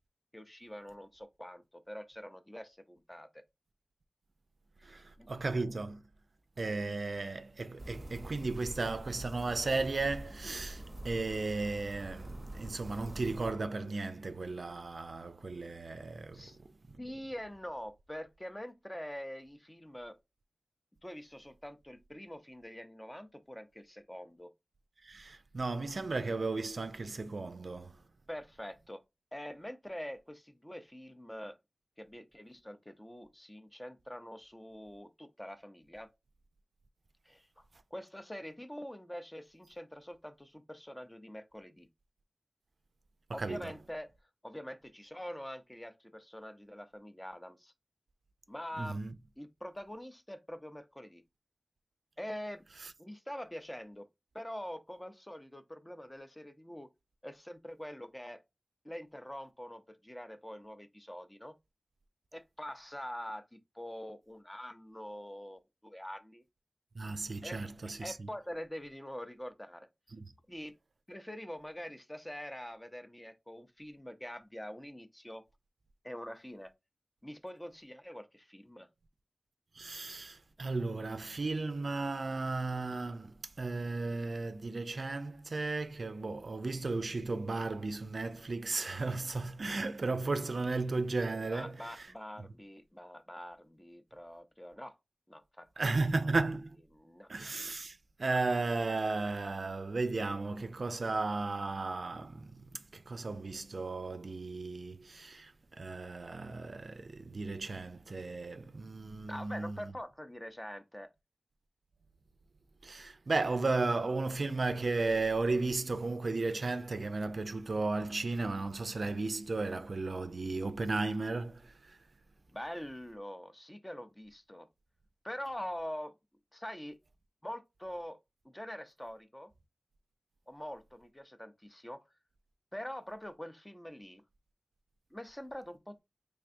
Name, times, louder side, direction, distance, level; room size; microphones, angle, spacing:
voice 1, 0.3-3.4 4.8-5.3 16.3-16.6 17.0-20.2 21.0-24.5 28.3-29.0 29.3-31.6 32.0-36.1 37.3-37.6 37.9-41.9 43.3-44.1 44.4-47.7 48.5-49.0 49.4-51.2 52.2-52.6 53.0-54.1 54.3-56.9 57.2-58.4 58.8-61.5 62.3-66.4 67.4-67.6 68.0-69.9 70.5-70.7 71.1-75.4 76.0-76.7 77.2-78.9 91.5-95.0 95.3-96.3 96.9-97.3 109.2-111.1 122.5-124.7 125.2-126.1 126.5-127.0 127.4-128.2 128.4-129.5 130.5-132.0 132.7-134.2 135.1-136.0, equal, 15° left, 0.5 m, -45 dB
voice 2, 4.8-6.0 6.6-16.5 25.0-28.0 43.3-43.7 48.8-49.1 67.0-68.1 70.1-70.2 79.8-91.8 95.8-96.8 97.3-109.8 112.8-122.0, right 3 dB, 75° right, 0.3 m, -35 dB
sound 1, 7.8-13.5, right 1 dB, 35° right, 0.6 m, -45 dB
3.4 x 3.3 x 2.5 m
wide cardioid pair, 65°, 0 cm